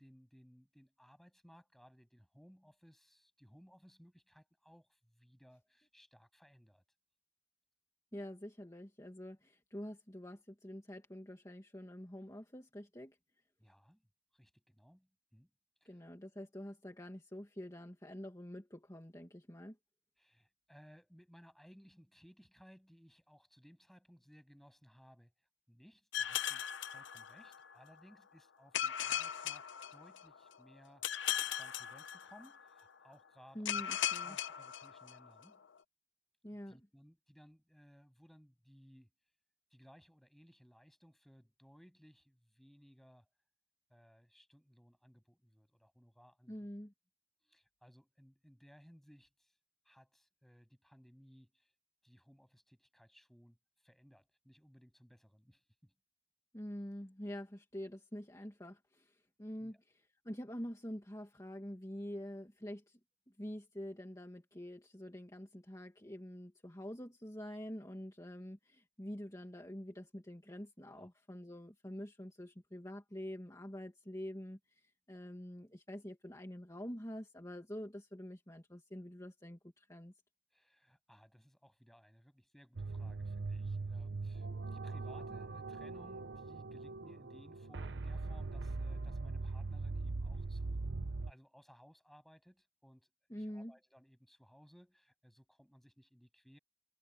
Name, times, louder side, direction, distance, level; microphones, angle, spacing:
voice 1, 0.0-6.8 13.6-14.1 14.3-15.5 15.8-16.0 20.2-25.3 25.7-31.1 31.5-33.9 34.2-35.7 36.7-39.1 39.7-43.3 43.9-46.6 47.4-49.6 49.8-51.7 52.0-55.9 59.6-59.8 70.9-71.1 80.5-93.1 93.4-96.6, equal, ahead, 7.8 m, -62 dB
voice 2, 8.1-13.2 15.9-19.8 33.5-34.4 36.4-36.9 46.5-46.9 56.5-59.8 60.2-63.0 63.3-80.1 93.3-93.7, equal, 15° left, 2.2 m, -46 dB
sound 1, 26.1-27.7 28.7-30.5 31.0-32.7 33.7-35.4, left 10 dB, 90° left, 0.8 m, -38 dB
sound 2, 82.8-91.3, right 3 dB, 65° right, 0.7 m, -41 dB
head